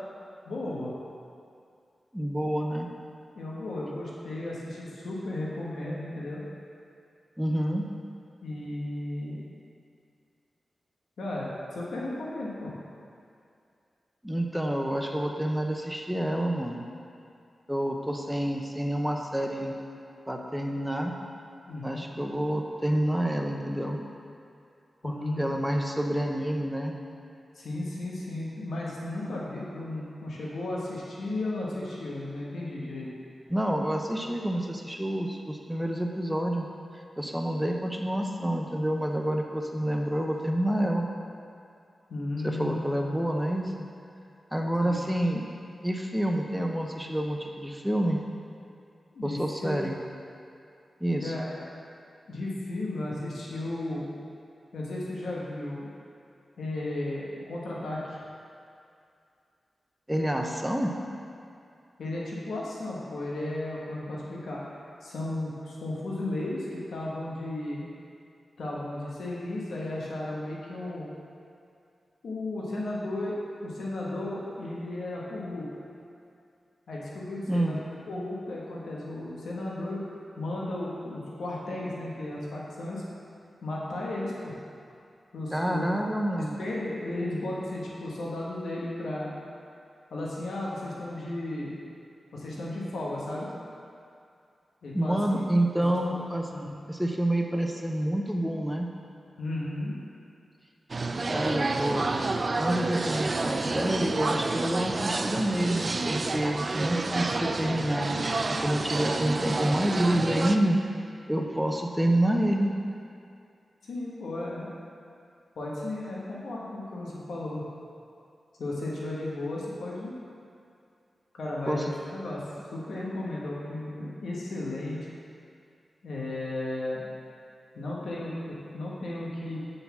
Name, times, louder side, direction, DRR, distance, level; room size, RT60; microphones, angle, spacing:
voice 1, 0.4-0.9 3.3-6.4 8.4-9.4 11.2-12.7 21.7-22.0 25.0-25.5 27.5-33.1 42.1-42.9 44.8-45.0 49.1-49.7 51.2-51.5 52.3-54.1 54.7-55.9 56.6-58.2 62.0-64.6 65.0-67.9 68.6-71.1 72.2-75.7 76.9-80.0 80.4-83.0 83.6-84.5 85.3-85.8 86.6-89.3 90.1-91.8 92.3-93.5 94.8-95.2 95.7-95.9 96.5-96.7 99.4-99.9 113.8-114.7 115.6-117.6 118.6-120.1 121.3-122.4 122.7-125.1 126.0-127.1 127.7-129.6, left 2 dB, 80° left, -5 dB, 1.2 m, -34 dB
voice 2, 2.1-2.9 7.4-7.9 14.2-16.8 17.7-19.7 20.3-21.1 21.8-24.0 25.0-26.9 33.5-36.7 37.2-41.0 42.4-43.9 44.5-45.5 45.8-48.2 49.2-50.0 51.0-51.3 60.1-60.9 77.5-77.8 85.5-86.6 94.9-96.5 96.9-98.9 101.3-102.2 102.5-108.2 108.6-110.8 111.3-112.7 121.7-121.9, right 1 dB, 5° right, 1 dB, 0.8 m, -28 dB
sound 1, 100.9-110.6, right 3 dB, 50° right, 0.4 m, -29 dB
7.7 x 4.0 x 5.9 m, 2.4 s
cardioid pair, 40°, 0 cm